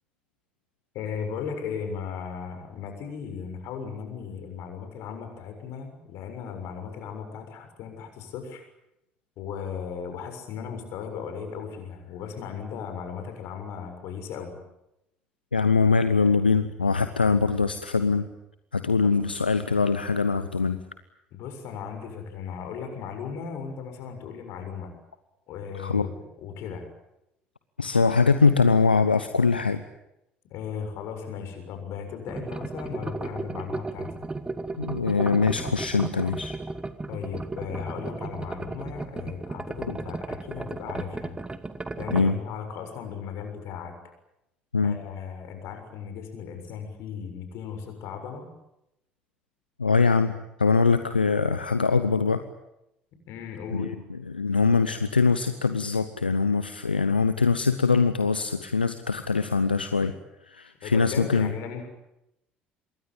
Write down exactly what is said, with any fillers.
أه بقول لك ايه ما ما تيجي نحاول ننمي المعلومات العامة بتاعتنا، لأن أنا المعلومات العامة بتاعتي حرفيا تحت الصفر. و- وحاسس إن أنا مستواي بقى قليل أوي فيها، وبسمع إن أنت معلوماتك العامة كويسة أوي. يا عم وماله، يلا بينا. هو حتى برضه استفاد منه. هتقول سؤال كده ولا حاجة أنا هاخده منك؟ بص، أنا عندي فكرة. أنا هقول لك معلومة وأنت مثلا تقول لي معلومة و... خلاص. وكده. بس هو حاجات متنوعة بقى في كل حاجة. أه خلاص ماشي. طب تبدأ أنت مثلا ولا أبدأ أنا بالمعلومة بتاعتي؟ إيه، ماشي، خش أنت ماشي. طيب، أه هقول لك على معلومة. أه أعتقد أنت أكيد هتبقى عارفها، لأن هي ليها إيه؟ علاقة أصلا بالمجال بتاعك. مم. آه، أنت عارف إن جسم الإنسان فيه مئتين وستة عضلة؟ اه يا عم، طب أنا أقول لك آه، حاجة أكبر بقى. امم قول. يعني إن هما مش ميتين وستة بالظبط، يعني هما في يعني هو ميتين وستة ده المتوسط، في ناس بتختلف عن ده شوية. إيه في ده ناس بجد؟ يعني ممكن. أنا ممكن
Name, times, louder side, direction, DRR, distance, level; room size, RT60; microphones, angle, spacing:
voice 1, 0.9-8.6 9.4-14.6 19.0-19.1 21.3-24.9 25.5-26.9 30.5-34.3 37.1-41.4 42.0-44.0 44.8-48.5 53.3-53.9 60.8-61.9, left 7 dB, 55° left, 6 dB, 6.8 m, -36 dB
voice 2, 15.5-18.3 18.7-20.8 25.8-26.1 27.8-29.8 34.8-36.5 42.1-42.4 44.7-45.0 49.8-50.3 50.6-52.4 53.7-60.1 60.5-61.5, left 4 dB, 85° left, 11 dB, 0.9 m, -23 dB
sound 1, 32.3-42.3, right 3 dB, 15° right, 2.0 m, -35 dB
27.0 x 22.0 x 9.0 m, 0.86 s
figure-of-eight pair, 55°, 5 cm